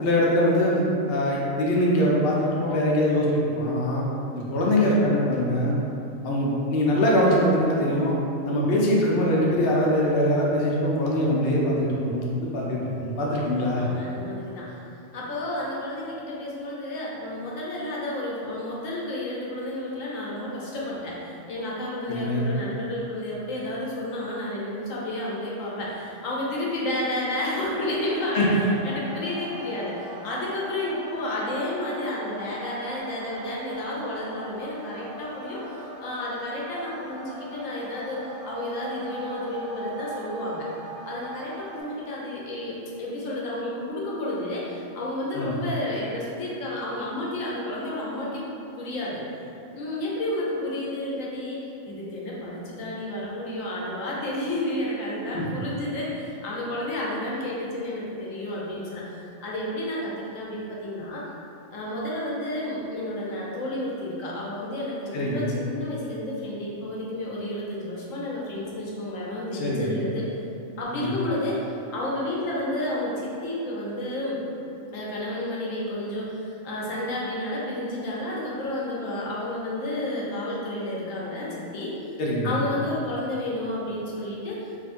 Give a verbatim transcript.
அந்த இடத்துல வந்து அ திடீர்னு இங்க பார்த்துட்டு வேற எங்கேயாவது யோசிச்சுட்டு போனா, இந்த குழந்தைங்க இருக்காங்க பாருங்க, அவங்க நீங்க நல்லா கவனிச்சு பார்த்தீங்கன்னா தெரியும். நம்ம பேசிட்டு இருக்கும்போது ரெண்டு பேரும் யாராவது வேற யாராவது பேசிட்டு இருக்கும்போது குழந்தைங்க நம்மளயே பார்த்துட்டு இருக்கும். உத்து உத்து பார்த்துட்டு இருக்கும். பார்த்துருக்கீங்களா? ஆமா. அதுதான். அப்போ அந்த குழந்தைங்க கிட்ட பேசும்பொழுது, நான் முதல்ல இல்லாத ஒரு அ முதல் இரண்டு குழந்தைகளுக்குலாம் நான் ரொம்ப கஷ்டப்பட்டேன். எங்க அக்கா குழந்தையா சரிங்க. இருக்கட்டும், நண்பர்கள் குழந்தையா இருக்கட்டும், ஏதாவது சொன்னா நான் ரெண்டு நிமிஷம் அப்படியே அவங்களயே பார்ப்பேன். அவங்க திருப்பி பே பே பே அப்படிம்பாங்க. எனக்கு புரியவே புரியாது. அதுக்கப்புறம் இப்போ அதே மாதிரி அந்த பே பே பே, தே தே தேன்னு ஏதாவது வளர்ந்தாலுமே எனக்கு கரெக்ட்டா புரியும். அ அத கரெக்ட்டா நான் புரிஞ்சுக்கிட்டு நான் ஏதாவது அவங்க ஏதாவது இது வேணும், அது வேணுங்கிறது தான் சொல்லுவாங்க. அத நான் கரெக்ட்டா புரிஞ்சுக்கிட்டு அது எ எப்படி சொல்றது? அவங்களுக்கு குடுக்கும் பொழுது, அவங்க வந்து ரொம்ப சொல்லுங்க. என்ன சுத்தி இருக்காங்க. அவங்க அம்மாக்கே அந்த குழந்தையோட அம்மாக்கே புரியாது. ம் "எப்படி உனக்கு புரியுது இல்லாட்டி, இதுக்கு என்ன படிச்சுட்டாடி வர முடியும்? அதுவா தெரியுது. எனக்கு அதுதான் புரிஞ்சுது. அந்த குழந்தை அதுதான் கேட்டுச்சுன்னு எனக்கு தெரியும்." அப்படின்னு சொன்னேன். அத எப்படி நான் கத்துக்கிட்டேன் அப்படின்னு பார்த்தீங்கன்னா, அ முதல்ல வந்து என்னோட ந தோழி ஒருத்தி இருக்கா. அவ வந்து எனக்கு ரொம்ப சரிங்க. சின்ன வயசுலேருந்து ஃப்ரெண்டு. இப்போ வரைக்குமே ஒரு இருபத்தி ஐந்து வருஷமா நாங்க ஃப்ரெண்ட்ஸ்ன்னு வச்சுக்கோங்களேன். மேம் சரிங்க. தெரிஞ்சதுலேருந்து. அப்படி இருக்கும் பொழுது, அவங்க வீட்ல வந்து அவங்க சித்திக்கு வந்து அ கணவன், மனைவி கொஞ்சம் அ சண்டை அப்படினால பிரிஞ்சுட்டாங்க. அதுக்கப்புறம் அந்த வ அவங்க வந்து காவல்துறையில இருக்காங்க சித்தி. சரிங்க. அவங்க வந்து ஒரு குழந்தை வேணும் அப்படின்னு சொல்லிட்டு,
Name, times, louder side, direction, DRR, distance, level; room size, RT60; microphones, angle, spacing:
voice 1, 0.0-4.0 4.3-5.8 6.2-8.1 8.4-13.8 22.1-22.5 28.3-28.5 45.3-45.6 55.3-55.4 65.1-65.5 69.5-70.0 70.9-71.1 82.2-82.6, left 1 dB, 60° left, -4 dB, 0.7 m, -23 dB
voice 2, 13.6-14.8 15.1-38.2 38.4-40.7 41.1-48.5 48.8-49.2 49.7-51.6 51.8-61.3 61.7-70.3 70.8-74.4 74.9-81.9 82.4-84.8, left 1 dB, 75° left, -5 dB, 1.0 m, -31 dB
sound 1, 27.9-41.8, right 1 dB, 55° right, 1.0 m, -40 dB
3.7 x 2.6 x 2.5 m, 2.7 s
omnidirectional pair, 1.4 m